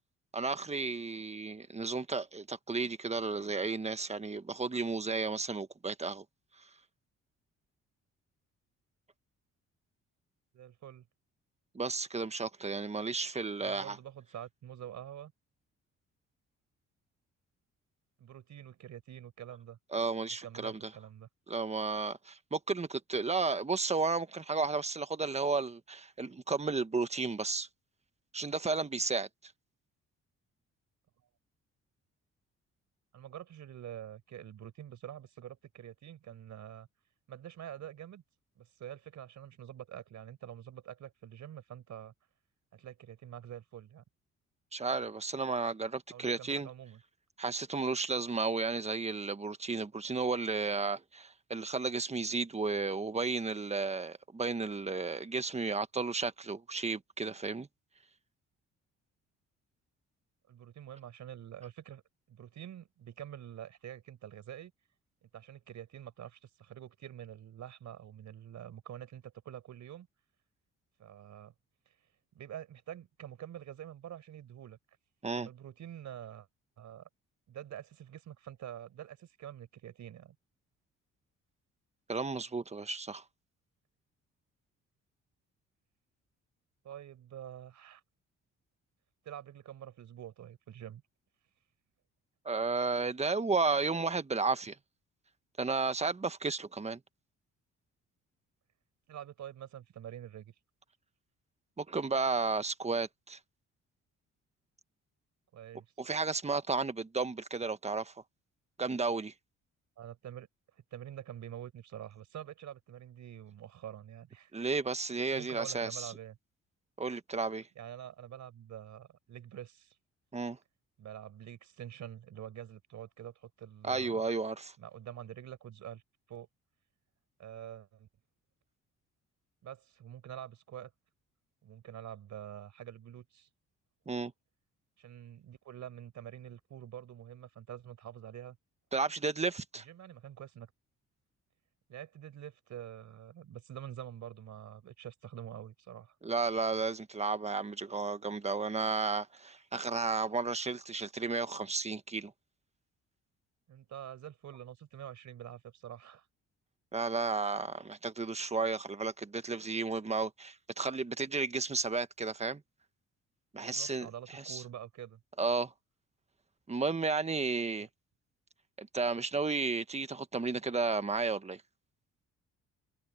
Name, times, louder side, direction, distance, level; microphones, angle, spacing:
voice 1, 0.3-6.2 11.7-14.0 19.9-20.9 21.5-27.7 28.3-29.3 44.7-46.7 47.4-57.7 75.2-75.5 82.1-83.2 92.4-94.7 95.6-97.0 101.8-103.4 106.0-108.1 108.8-109.3 114.5-116.1 117.0-117.7 120.3-120.6 123.8-124.7 134.1-134.3 138.9-139.8 146.2-152.3 156.9-162.6 163.5-164.1 164.3-164.6 165.4-165.7 166.7-167.9 168.8-171.6, right 4 dB, 20° right, 1.3 m, -33 dB
voice 2, 10.5-11.0 13.6-15.3 18.2-19.8 20.4-21.3 33.1-36.9 37.3-38.2 38.6-42.1 42.7-44.0 46.1-47.0 60.5-62.0 62.3-64.7 65.2-70.1 71.0-71.5 72.3-74.8 75.4-76.5 76.8-77.0 77.5-80.4 86.8-88.0 89.3-91.0 99.1-100.5 105.5-105.9 110.0-110.5 110.9-114.5 115.3-116.4 117.8-119.9 121.0-124.2 124.8-126.0 126.3-126.5 127.4-128.1 129.6-130.9 131.6-133.5 135.0-138.6 139.8-140.7 141.9-146.1 153.7-156.2 163.6-165.2 167.8-167.9, right 10 dB, 70° right, 5.5 m, -46 dB
cardioid pair, 90°, 30 cm